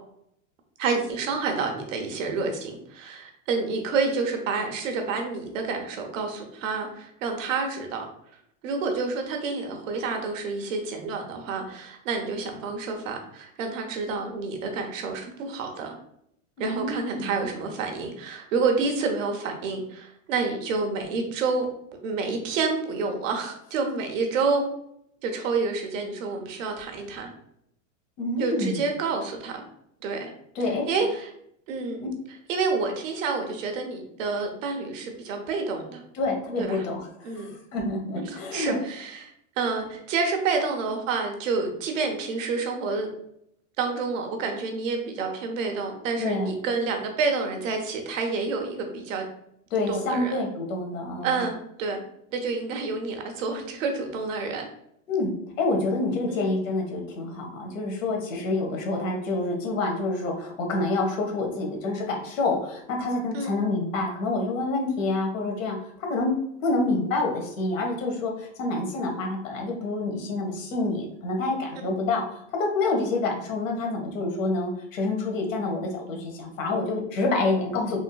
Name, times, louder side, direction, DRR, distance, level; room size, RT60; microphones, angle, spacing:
voice 1, 0.8-8.0 8.6-15.9 16.6-21.6 22.0-24.6 25.2-27.3 28.4-29.6 30.0-30.3 30.9-31.3 31.7-32.0 32.5-36.0 36.6-36.8 37.2-37.6 38.2-43.1 43.8-49.2 49.8-50.4 51.2-52.0 52.3-54.7 56.3-56.5 63.3-63.5, right 4 dB, 80° right, 3 dB, 0.9 m, -28 dB
voice 2, 16.6-17.3 28.2-28.8 30.5-30.8 31.9-32.1 36.1-38.7 46.2-46.5 49.7-51.4 55.1-66.3 66.6-78.0, left 2 dB, 80° left, 1 dB, 1.1 m, -27 dB
3.7 x 2.5 x 2.2 m, 0.73 s
supercardioid pair, 140°, 38 cm